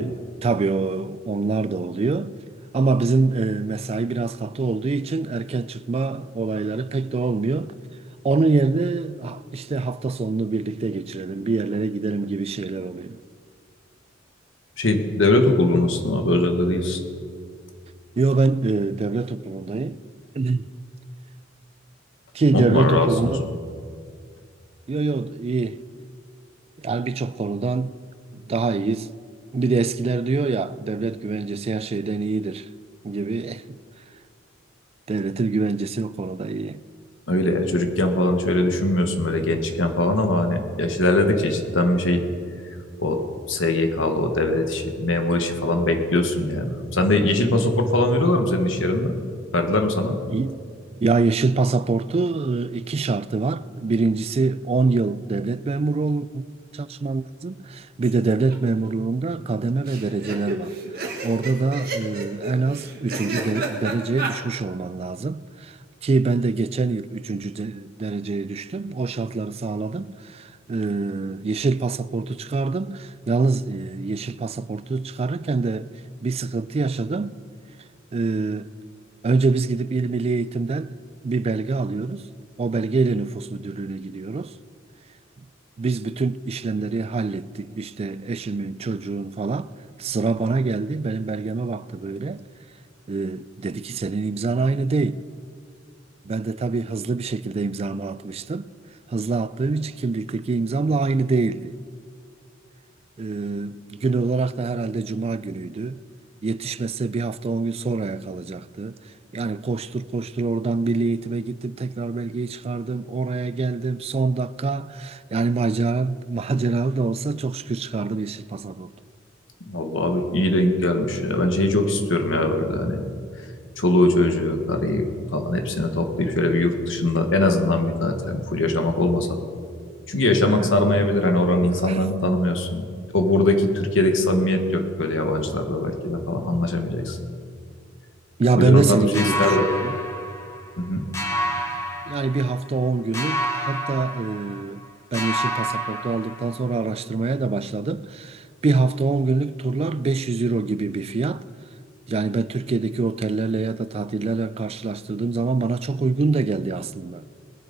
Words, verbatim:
Tabii o, onlar da oluyor. Ama bizim e, mesai biraz katı olduğu için erken çıkma olayları pek de olmuyor. Onun yerine ha- işte hafta sonunu birlikte geçirelim, bir yerlere gidelim gibi şeyler oluyor. Şey, devlet okulunda mısın abi? Özelde değilsin. Yo, ben e, devlet okulundayım. Ki devlet Normal rahatsın o okulunda zaman. yo yo iyi. Yani birçok konudan daha iyiyiz. Bir de eskiler diyor ya, devlet güvencesi her şeyden iyidir gibi. Devletin güvencesi o konuda iyi. Öyle ya, çocukken falan şöyle düşünmüyorsun böyle gençken falan ama hani yaş ilerledikçe cidden bir şey o S G K'lı o devlet işi, memur işi falan bekliyorsun yani. Sen de yeşil pasaport falan veriyorlar mı senin iş yerinde? Verdiler mi sana? Ya yeşil pasaportu e, iki şartı var. Birincisi on yıl devlet memuru ol- çalışman lazım. Bir de devlet memurluğunda kademe ve dereceler var. Orada da e, en az üçüncü dereceye düşmüş olman lazım. Ki ben de geçen yıl üçüncü dereceye düştüm. O şartları sağladım. E, yeşil pasaportu çıkardım. Yalnız e, yeşil pasaportu çıkarırken de bir sıkıntı yaşadım. Ee, Önce biz gidip İl Milli Eğitim'den bir belge alıyoruz. O belgeyle nüfus müdürlüğüne gidiyoruz. Biz bütün işlemleri hallettik. İşte eşimin, çocuğun falan. Sıra bana geldi. Benim belgeme baktı böyle. Ee, Dedi ki senin imzan aynı değil. Ben de tabii hızlı bir şekilde imzamı atmıştım. Hızlı attığım için kimlikteki imzamla aynı değildi. Ee, Gün olarak da herhalde cuma günüydü. Yetişmezse bir hafta on gün sonraya kalacaktı. Yani koştur koştur oradan milli eğitime gittim. Tekrar belgeyi çıkardım. Oraya geldim. Son dakika, yani macera, maceralı da olsa çok şükür çıkardım yeşil pasaport. Vallahi abi iyi denk gelmiş ya. Ben şeyi çok istiyorum ya böyle hani. Çoluğu çocuğu, karıyı falan hepsini toplayıp şöyle bir yurt dışında en azından bir tatil. Yani full yaşamak olmasa. Çünkü yaşamak sarmayabilir. Hani oranın insanlarını tanımıyorsun. O buradaki Türkiye'deki samimiyet yok. Böyle yabancılarla belki de falan anlaşamayacaksın. O Ya ben yüzden ondan bir mesela şey isterdim. Hı hı. yani bir hafta on günlük, hatta e, ben yeşil pasaportu aldıktan sonra araştırmaya da başladım. Bir hafta on günlük turlar beş yüz euro gibi bir fiyat. Yani ben Türkiye'deki otellerle ya da tatillerle karşılaştırdığım zaman bana çok uygun da geldi aslında.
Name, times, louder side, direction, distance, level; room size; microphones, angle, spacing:
voice 1, 0.0-2.4 2.7-7.7 8.2-13.2 18.2-20.0 20.3-20.6 22.3-23.4 24.9-25.8 26.8-28.0 28.3-29.1 29.5-32.7 33.0-33.8 35.1-36.8 50.3-50.6 51.0-56.4 56.7-75.9 76.2-77.4 78.1-78.7 79.2-81.0 81.2-82.3 82.6-84.5 85.8-89.7 90.0-92.5 93.1-95.2 96.3-98.7 99.1-101.7 103.2-106.0 106.4-109.0 109.3-118.9 130.5-130.7 131.8-132.0 138.4-140.0 142.1-144.8 145.1-151.4 152.1-157.2, right 3 dB, 30° right, 0.3 m, -25 dB
voice 2, 14.8-17.0 22.5-23.5 37.3-42.2 43.0-43.2 43.5-49.1 49.5-50.2 119.6-123.0 123.8-129.3 130.1-137.2 138.6-139.7 140.8-141.1, left 1 dB, 80° left, 1.3 m, -21 dB
sound 1, 58.0-58.5 58.8-58.9 59.1-59.2 59.9-64.3, right 3 dB, 55° right, 1.6 m, -30 dB
sound 2, 139.1-140.8 141.1-142.8 143.1-144.9 145.1-146.8, right 1 dB, 15° left, 1.3 m, -29 dB
20.5 x 10.5 x 4.0 m
head